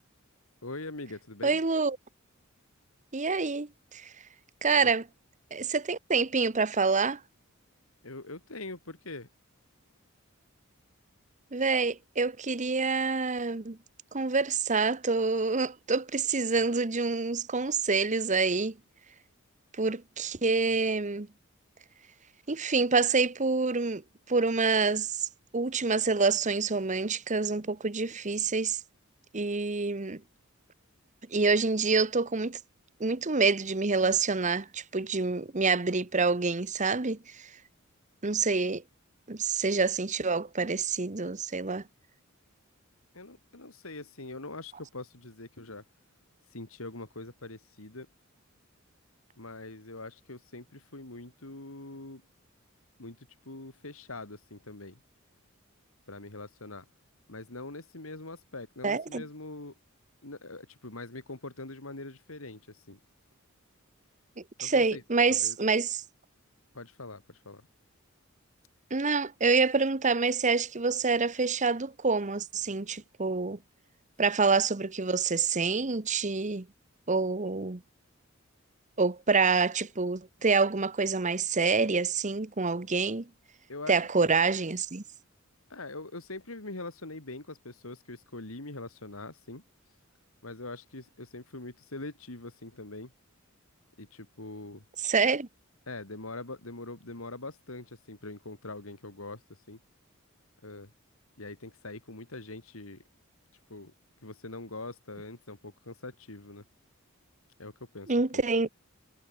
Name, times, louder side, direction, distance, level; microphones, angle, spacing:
voice 1, 0.6-1.6 4.8-4.9 8.0-9.3 43.1-45.8 46.5-48.1 49.4-52.2 53.0-55.0 56.1-56.8 57.3-59.7 60.2-63.0 64.6-65.0 65.3-65.6 66.7-67.7 83.7-84.3 85.7-89.6 90.4-93.1 94.0-94.8 95.9-99.8 100.6-100.9 101.4-103.0 103.7-103.9 104.2-106.6 107.6-108.4, left 2 dB, 80° left, 3.1 m, -43 dB
voice 2, 1.4-2.0 3.1-4.1 4.6-5.0 5.5-7.2 11.5-13.8 14.1-18.8 19.8-21.3 22.5-24.0 24.3-25.3 25.5-28.8 29.3-30.2 31.3-32.6 33.0-37.5 38.2-38.8 39.3-41.8 58.8-59.2 64.4-66.0 68.9-73.6 74.2-76.7 77.1-77.8 79.0-83.3 83.9-85.0 95.0-95.5 108.1-108.7, right 4 dB, 35° right, 1.1 m, -27 dB
head